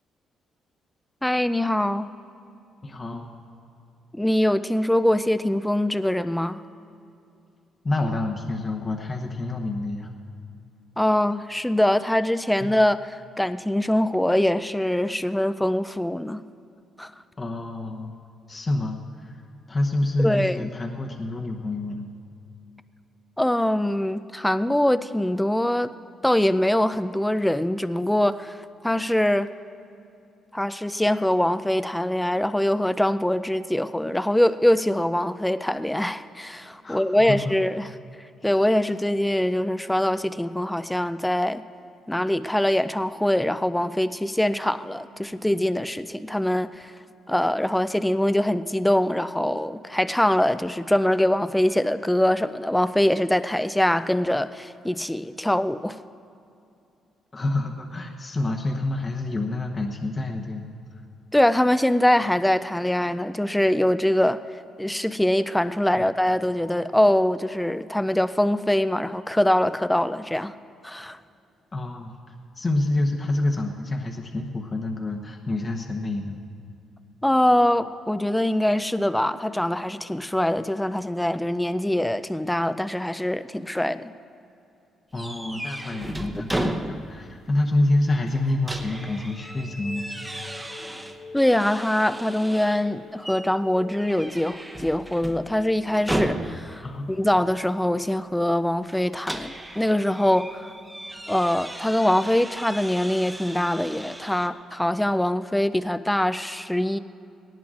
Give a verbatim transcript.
嗨，你好，你好。你有听说过谢霆锋这个人吗？那我当然听说过，他还是挺有名的呀。哦，是的，他之前的感情生活也是十分丰富呢。哦，是吗？他是不是就是对，谈过挺多女朋友的？嗯，谈过挺多，倒也没有很多人，只不过他是他是先和王菲谈恋爱，然后又和张柏芝结婚，然后又又去和王菲谈恋爱。我我也是，对，我也是最近就是刷到谢霆锋好像在哪里开了演唱会，然后王菲去现场了，就是最近的事情。他们呃，然后谢霆锋就很激动，然后还唱了就是专门给王菲写的歌什么的，王菲也是在台下跟着一起跳舞。是吗？所以他们还是有那个感情在的，对吧？对啊，他们现在还在谈恋爱呢，就是有这个视频一传出来，然后大家都觉得哦，就是他们叫风飞嘛，然后磕到了，磕到了，这样。哦，是不是就是他这个长相还是挺符合那个女生审美的？呃，我觉得应该是的吧，他长得还是挺帅的，就算他现在就是年纪也挺大了，但是还是挺帅的。哦，那怪不得，那怪不得。那他中间是还经历过什么感情曲折吗？对呀，他他中间和张柏芝有结结婚了。他是一开始啊，挺早的时候先和王菲谈，那个时候，呃，他跟王菲差的年龄也挺大的耶，他好像王菲比他大十一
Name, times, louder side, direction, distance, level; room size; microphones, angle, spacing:
voice 1, 1.2-2.1 4.1-6.6 11.0-16.4 17.0-17.1 20.2-20.7 23.4-25.9 26.2-28.6 28.8-29.5 30.5-37.9 38.4-41.6 42.1-46.9 47.3-56.0 61.3-64.4 64.8-70.5 70.8-71.2 77.2-84.1 91.3-100.7 101.3-107.0, left 1 dB, 5° left, 0.4 m, -23 dB
voice 2, 2.8-3.3 7.8-10.1 12.6-12.7 17.4-18.1 18.5-19.4 19.7-22.1 36.8-37.0 37.3-37.6 38.4-38.5 57.3-60.7 66.0-66.1 71.7-72.1 72.6-76.4 85.1-90.1 96.8-97.1, left 2 dB, 30° left, 1.0 m, -27 dB
creaky sauna door, 85.2-87.3 87.6-87.7 88.3-92.9 93.2-93.5 93.9-96.8 98.9-104.5, right 1 dB, 10° right, 0.9 m, -35 dB
sound 1, 88.7-94.3, left 3 dB, 55° left, 1.4 m, -46 dB
19.0 x 18.5 x 2.5 m
cardioid pair, 90°, 0 cm